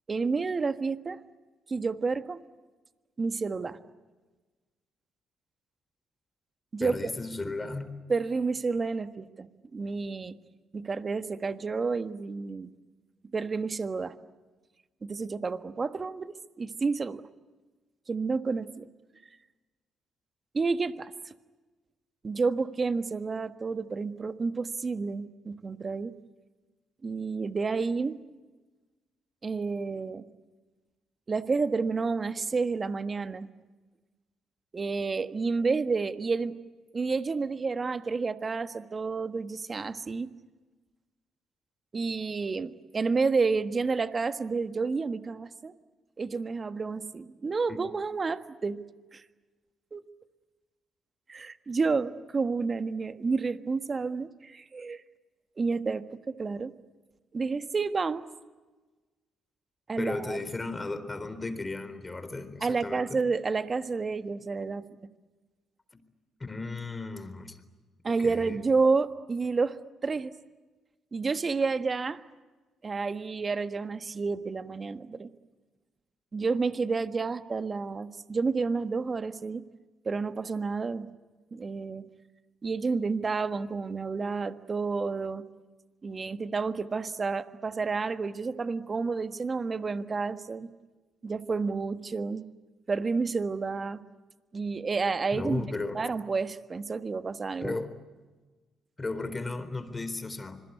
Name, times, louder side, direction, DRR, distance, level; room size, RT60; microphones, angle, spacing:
voice 1, 0.1-1.2 1.7-2.4 3.2-3.8 6.7-7.1 8.1-9.5 9.7-10.4 10.7-12.7 13.3-14.1 15.0-17.2 18.1-18.9 20.5-21.1 22.2-26.1 27.0-28.2 29.4-30.3 31.3-33.5 34.7-36.5 36.9-40.3 41.9-45.7 46.2-48.8 49.1-49.2 49.9-50.0 51.3-55.0 55.6-56.7 57.3-58.3 59.9-60.4 62.6-64.8 68.0-69.8 70.0-70.3 71.1-72.2 72.8-75.3 76.3-79.6 80.0-81.1 81.5-82.1 82.6-85.4 86.0-90.7 91.2-92.4 92.9-94.0 94.5-95.7 95.9-97.7, right 4 dB, 40° right, 10 dB, 1.4 m, -30 dB
voice 2, 6.8-8.0 47.7-47.8 60.0-63.2 65.9-66.0 66.4-67.6 68.2-68.6 95.3-96.0 97.6-97.9 99.0-100.6, left 3 dB, 25° left, 11 dB, 4.0 m, -35 dB
26.0 x 22.0 x 9.8 m, 1.3 s
hypercardioid pair, 50°, 0 cm